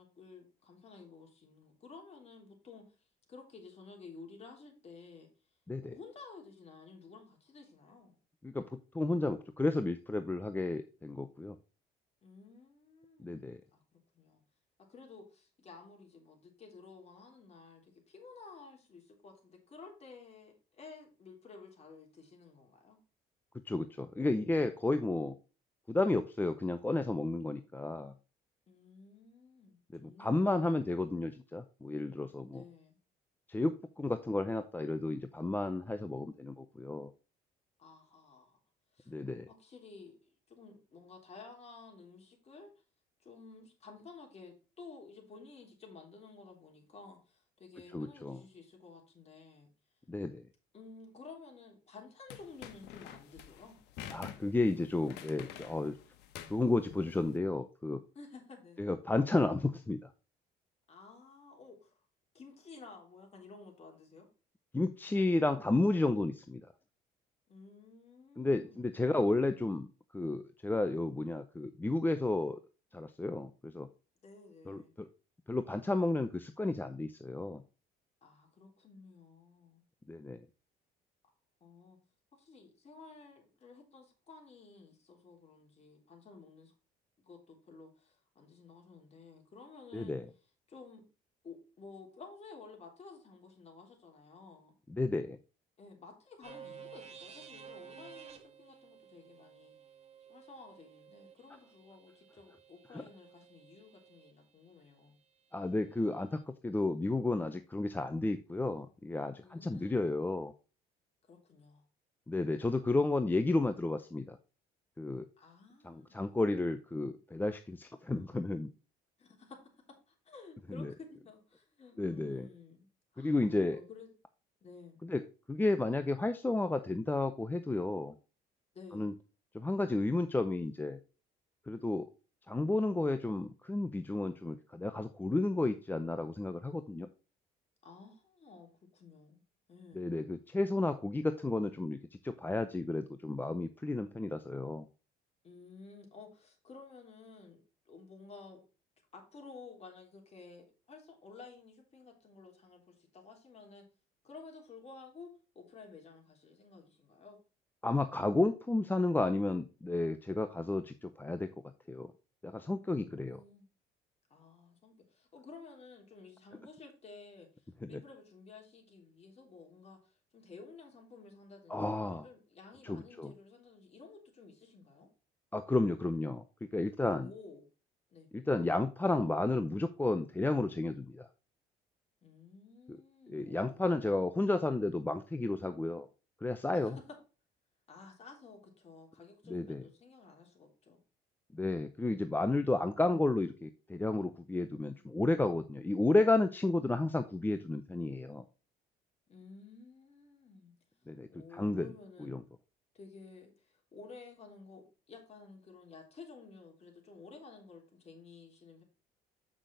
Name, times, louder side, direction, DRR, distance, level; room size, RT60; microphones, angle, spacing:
voice 1, 0.0-2.9 3.3-5.3 5.8-8.2 12.2-14.4 14.9-23.0 24.9-25.1 28.7-30.6 32.5-33.0 37.8-38.6 38.9-39.1 39.5-40.2 40.5-42.7 43.2-49.7 50.7-53.8 58.2-58.8 60.9-62.0 62.3-64.3 67.5-69.3 74.2-74.9 78.2-79.8 81.6-82.0 82.4-86.7 87.2-90.2 90.7-91.0 91.4-94.7 95.8-99.8 100.3-105.2 109.4-110.1 111.2-111.8 115.4-116.2 119.2-122.9 123.1-124.1 124.6-125.0 128.7-129.1 137.8-139.4 139.7-140.1 145.4-148.6 149.1-153.9 154.2-157.4 163.0-163.7 164.3-175.1 177.1-177.7 178.1-178.3 182.2-184.2 186.7-187.0 187.9-191.0 199.3-200.7 201.3-202.4 202.9-208.8, left 4 dB, 40° left, 1 dB, 3.4 m, -53 dB
voice 2, 8.4-11.6 13.2-13.6 23.7-25.3 25.9-28.1 30.0-32.6 33.5-37.1 39.1-39.5 47.9-48.4 50.1-50.4 54.1-56.0 56.5-58.0 58.8-60.1 64.7-66.6 68.4-69.9 70.1-72.6 72.9-73.9 74.7-75.1 75.5-77.6 80.1-80.4 89.9-90.2 94.9-95.4 102.9-103.0 105.5-110.5 112.3-114.4 115.0-115.3 115.8-118.7 120.8-120.9 122.0-122.5 123.2-123.8 125.0-125.2 125.5-128.2 128.9-129.1 129.5-131.0 131.7-132.1 132.5-137.1 140.0-144.9 157.8-161.5 161.9-162.1 162.4-163.4 167.9-168.0 171.7-172.2 172.8-173.3 175.5-176.4 176.7-177.3 178.3-181.3 183.3-186.1 186.4-187.0 189.5-189.8 191.5-198.4 201.1-201.9 202.2-202.4, left 2 dB, 10° left, 9 dB, 0.6 m, -32 dB
sound 1, 52.3-57.3, left 10 dB, 90° left, 1.1 m, -49 dB
sound 2, 96.4-104.3, right 7 dB, 40° right, 1.9 m, -54 dB
8.1 x 6.1 x 3.9 m, 0.33 s
cardioid pair, 110°, 17 cm